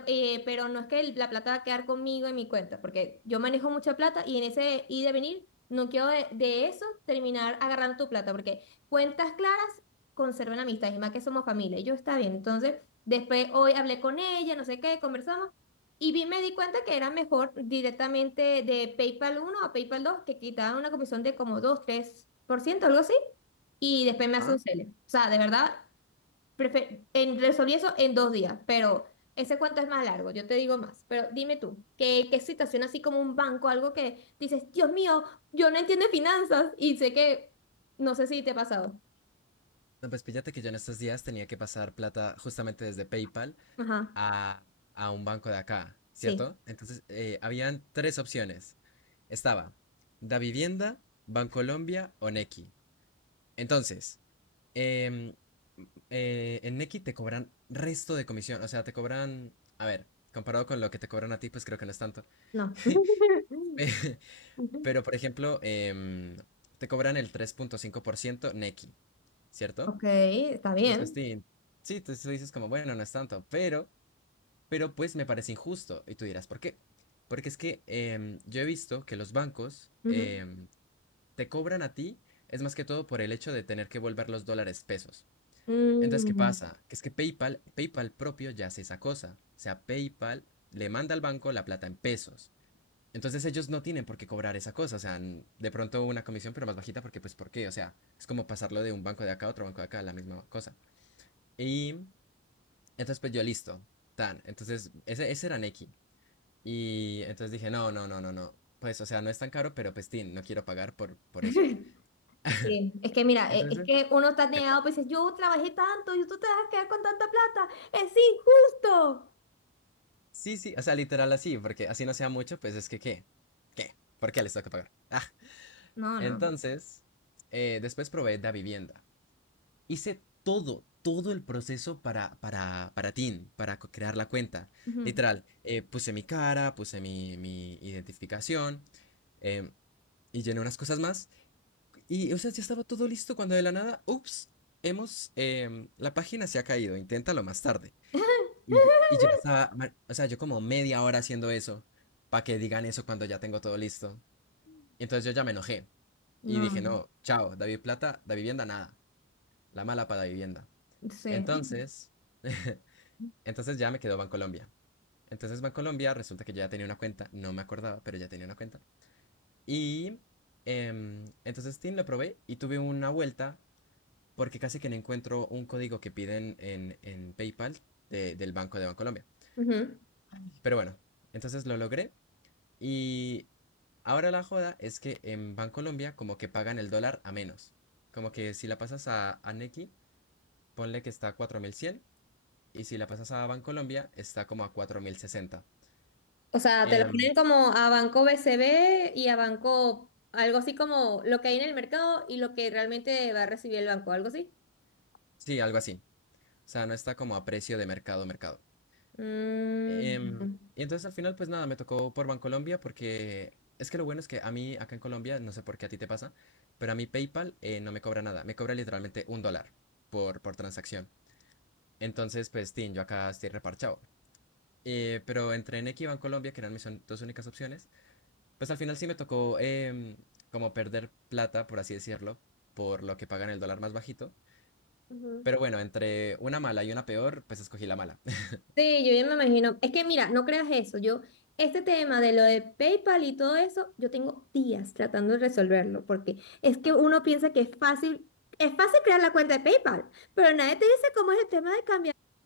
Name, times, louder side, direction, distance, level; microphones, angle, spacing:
voice 1, 0.0-5.4 5.7-9.8 10.2-15.5 16.0-22.1 22.5-23.3 23.8-25.8 26.6-29.1 29.4-37.5 38.0-39.0 43.8-44.1 46.3-46.4 62.5-63.8 64.6-64.9 69.9-71.1 80.0-80.3 85.7-86.5 111.4-111.8 112.6-119.3 126.0-126.4 134.9-135.1 148.1-149.4 156.4-157.0 161.0-161.6 163.2-163.3 179.6-180.0 196.5-200.1 200.3-204.5 209.2-210.6 235.1-235.5 238.8-241.3 241.6-248.2 248.6-252.1, left 4 dB, 60° left, 0.6 m, -26 dB
voice 2, 40.0-43.6 44.2-44.6 45.0-45.9 46.2-48.7 49.3-49.7 50.2-51.0 51.3-52.7 53.6-54.1 54.7-55.3 55.8-59.5 59.8-60.0 60.3-62.2 62.7-63.0 63.8-64.5 64.8-66.4 66.8-68.9 69.5-69.9 70.9-71.4 71.9-73.9 74.7-76.8 77.3-80.7 81.4-82.2 82.5-85.2 86.0-90.4 90.7-92.5 93.1-97.9 98.3-100.7 101.6-102.1 103.0-103.8 104.2-105.9 106.6-108.5 108.8-111.6 112.4-112.8 113.5-113.9 120.4-123.2 123.8-123.9 124.2-125.9 126.2-126.8 127.5-129.0 129.9-130.2 130.5-139.0 139.4-139.7 140.3-141.2 142.1-144.4 144.8-147.9 148.7-148.8 149.1-151.8 152.3-154.2 155.0-155.9 156.5-158.9 159.7-160.7 161.3-162.1 162.4-162.8 163.5-164.7 165.3-168.8 169.7-170.2 170.7-173.6 174.4-177.8 178.1-179.2 180.3-181.0 181.3-182.1 182.8-183.4 184.0-187.7 188.1-189.9 190.8-192.0 192.7-195.6 196.8-197.3 205.5-206.0 206.7-208.6 209.9-210.5 210.8-213.5 213.8-216.3 216.8-219.7 220.1-221.1 222.0-224.0 224.8-227.8 228.6-230.2 230.5-232.4 232.8-234.3 235.4-238.6, left 3 dB, 85° left, 2.6 m, -34 dB
head